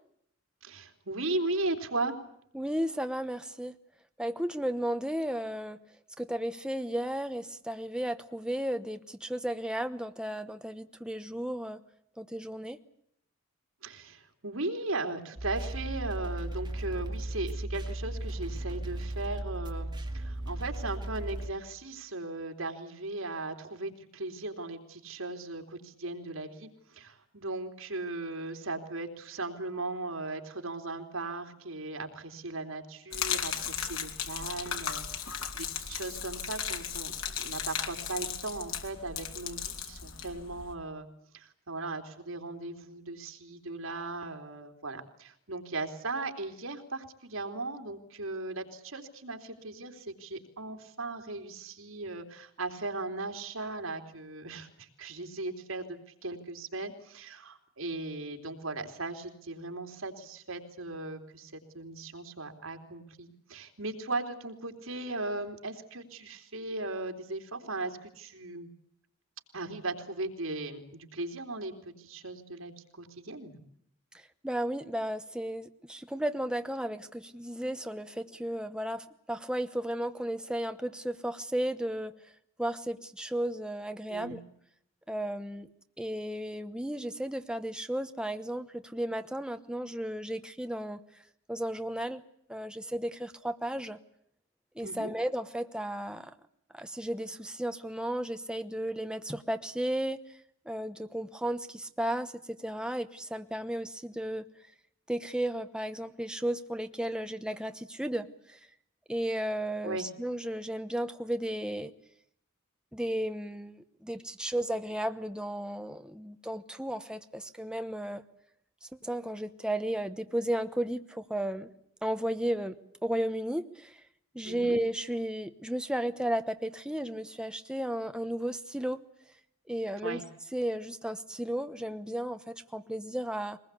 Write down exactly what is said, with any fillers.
Oui, oui, et toi? Oui, ça va, merci. Bah, écoute, je me demandais, heu, ce que tu avais fait hier et si tu arrivais à trouver, heu, des petites choses agréables dans ta dans ta vie de tous les jours, heu, dans tes journées? Oui, heu, tout à fait, heu, donc heu, oui, c'est c'est quelque chose que j'essaye de faire, heu, en fait, c'est un peu un exercice, heu, d'arriver à trouver du plaisir dans les petites choses, heu, quotidiennes de la vie. Donc heu, ça peut être tout simplement, heu, être dans un parc et apprécier la nature, apprécier le calme, heu, des petites choses comme ça qu'on qu'on on n'a parfois pas le temps, en fait, avec nos vies qui sont tellement, heu enfin voilà, on a toujours des rendez-vous de ci, de là, heu, voilà. Donc il y a ça et hier particulièrement, donc heu, la petite chose qui m'a fait plaisir, c'est que j'ai enfin réussi, heu, à faire un achat là que que j'essayais de faire depuis quelques semaines et donc voilà, ça j'étais vraiment satisfaite, heu, que cette mission soit accomplie. Mais toi de ton côté, hem, est-ce que tu fais, heu, des efforts? Enfin, est-ce que tu arrives à trouver des du plaisir dans les petites choses de la vie quotidienne? Bah, oui, bah, c'est je suis complètement d'accord avec ce que tu disais sur le fait que, heu, voilà, f parfois, il faut vraiment qu'on essaye un peu de se forcer, de voir ces petites choses, heu, agréables. Mmh. Hem et oui, j'essaie de faire des choses, par exemple, tous les matins maintenant, je j'écris dans dans un journal, heu, j'essaie d'écrire trois pages. Et ça Mmh. m'aide en fait à à si j'ai des soucis en ce moment, j'essaye de les mettre sur papier, heu, de comprendre ce qui se passe et cetera et puis ça me permet aussi de d'écrire, heu, par exemple, les choses pour lesquelles, j'ai de la gratitude et heu, Oui. sinon je j'aime bien trouver des des, mmh, des petites choses agréables dans dans tout en fait. Parce que même, heu, ce matin quand j'étais allée, heu, déposer un colis pour, heu, à envoyer, heu, au Royaume-Uni, Mmh. j'ai je suis je me suis arrêtée à la papeterie et je me suis acheté un un nouveau stylo et heu, même Oui. si c'est, heu, juste un stylo, j'aime bien en fait, je prends plaisir à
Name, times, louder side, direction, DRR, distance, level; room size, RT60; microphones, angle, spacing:
voice 1, 0.6-2.2 13.8-41.1 41.3-68.7 69.5-73.6 84.1-84.4 94.8-95.1 109.8-110.0 124.4-124.8 130.0-130.2, right 2 dB, 85° right, 5 dB, 3.4 m, -37 dB
voice 2, 2.5-3.7 4.2-5.8 6.2-11.8 12.2-12.8 74.1-82.1 82.6-84.4 85.1-85.7 86.0-91.0 91.5-92.2 92.5-94.0 94.8-96.3 96.7-100.4 100.7-104.5 105.1-108.6 109.1-111.9 112.9-118.2 119.0-121.7 122.0-122.8 123.0-124.0 124.3-129.0 129.7-130.2 130.5-133.6, right 1 dB, 5° right, 8 dB, 1.0 m, -34 dB
sound 1, 15.4-21.5, right 1 dB, 20° right, 2.4 m, -36 dB
Gurgling / Liquid, 33.1-40.7, left 8 dB, 85° left, 3.2 m, -36 dB
23.0 x 20.5 x 8.4 m, 0.72 s
head